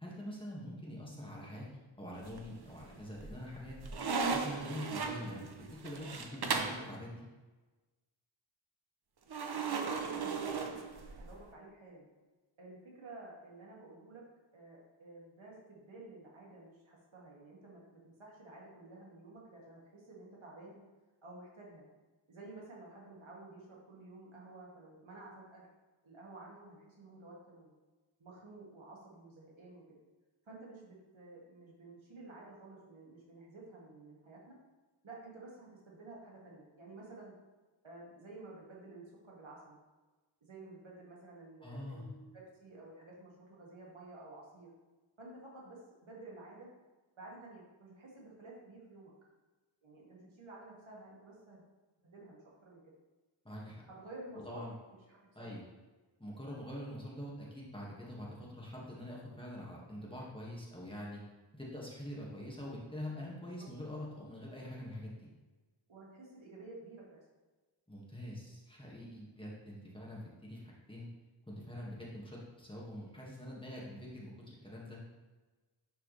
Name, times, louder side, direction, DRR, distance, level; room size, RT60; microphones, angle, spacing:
voice 1, 0.0-1.6 2.0-3.8 4.3-5.5 5.8-7.2 41.6-42.1 53.5-53.8 54.4-54.7 55.3-55.6 56.2-61.2 61.5-65.3 67.9-71.1 71.5-75.0, left 1 dB, 10° left, -5 dB, 1.8 m, -45 dB
sound 1, 2.2-2.8 3.2-6.9 9.3-11.4, right 5 dB, 50° right, 0.8 m, -36 dB
voice 2, 9.7-10.9 11.2-12.1 12.6-14.2 14.5-20.8 21.2-21.8 22.3-25.7 26.0-27.7 28.2-29.8 30.5-34.6 35.0-37.3 37.8-39.8 40.5-44.7 45.2-46.7 47.2-49.1 49.8-51.7 52.0-52.8 53.9-54.7 55.1-55.6 63.4-63.7 65.9-67.2, right 2 dB, 65° right, -4 dB, 2.2 m, -52 dB
10.5 x 4.8 x 3.3 m, 1.2 s
wide cardioid pair, 100°, 50 cm